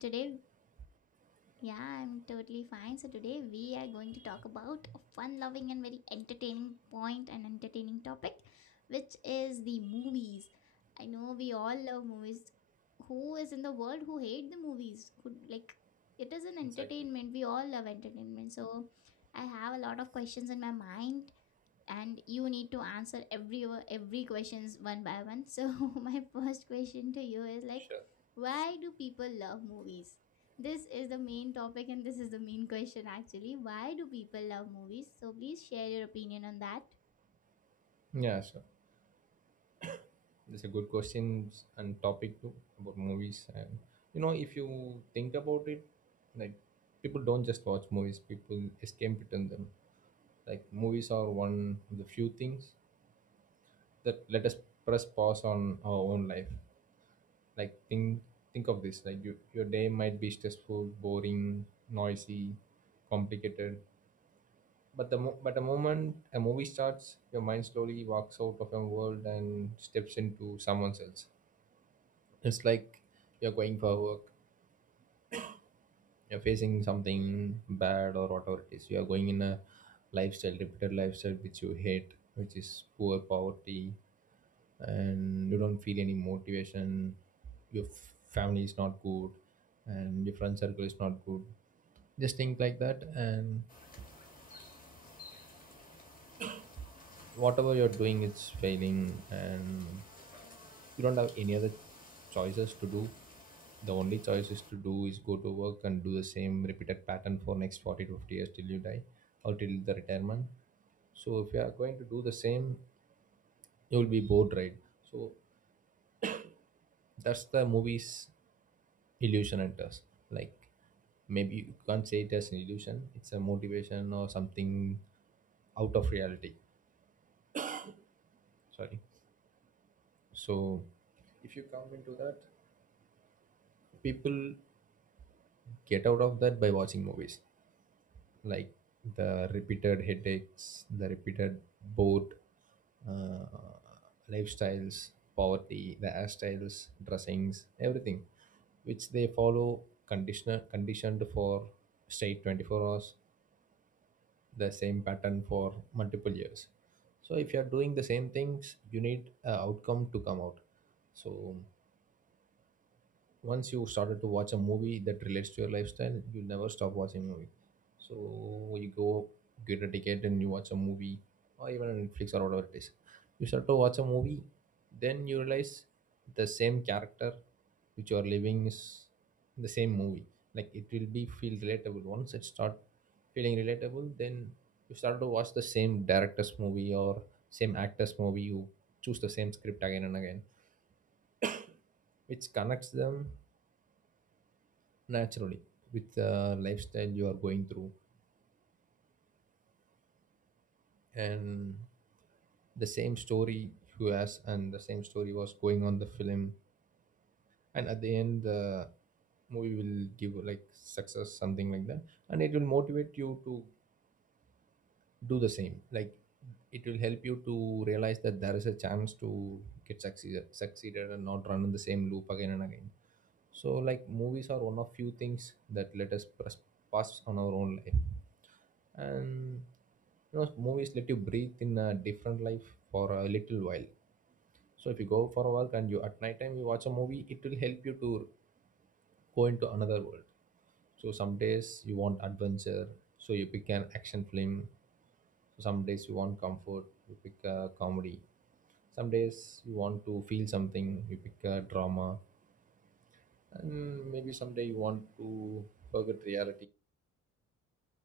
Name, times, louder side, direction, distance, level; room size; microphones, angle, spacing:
voice 1, 0.0-0.4 1.6-4.8 5.1-10.4 11.0-12.4 13.0-15.6 16.2-18.8 19.3-21.3 21.9-27.8 28.4-30.0 30.6-36.8, left 11 dB, 50° left, 0.4 m, -40 dB
voice 2, 38.1-38.5 39.8-40.1 40.5-42.5 42.8-43.8 44.1-45.8 46.3-46.5 47.0-49.7 50.5-52.7 54.0-54.6 54.9-56.6 57.6-58.2 58.5-62.6 63.1-63.8 64.9-71.2 72.4-72.8 73.4-74.2 75.3-75.6 76.3-82.0 82.4-83.9 84.8-87.2 87.7-89.3 89.9-91.5 92.2-93.6 96.4-96.7 97.3-100.0 101.0-101.7 102.3-103.1 103.8-109.0 109.4-110.5 111.2-112.8 113.9-114.8 115.1-115.3 116.2-116.5 117.2-118.3 119.2-120.0 120.3-120.5 121.3-125.0 125.8-126.5 127.5-127.9 128.8-128.9 130.3-130.8 131.4-132.4 134.0-134.6 135.7-137.4 138.4-138.7 139.0-142.2 143.0-144.0 144.3-145.1 145.4-148.2 148.8-149.8 150.1-151.7 152.1-153.1 154.6-156.7 157.2-160.5 161.2-161.6 163.4-167.5 168.0-169.2 169.6-171.2 171.6-174.4 174.9-175.8 176.4-177.4 178.1-179.0 179.6-180.2 180.5-182.7 183.4-184.5 184.9-187.2 187.5-188.7 189.0-190.4 191.4-191.7 192.3-193.3 195.1-195.6 195.9-197.9 201.1-201.9 202.8-206.5 207.7-208.9 209.5-212.0 212.3-213.7 215.2-216.1 216.4-219.6 220.0-222.9 223.5-226.5 226.9-228.1 228.9-229.7 230.3-233.9 234.8-238.3 239.4-240.2 241.0-244.7 245.6-247.2 247.4-248.2 249.0-252.2 253.5-255.7 255.9-256.7, right 7 dB, 30° right, 0.4 m, -34 dB
sound 1, 93.7-104.7, left 2 dB, 30° left, 1.6 m, -54 dB
4.6 x 3.0 x 3.0 m
cardioid pair, 90°, 30 cm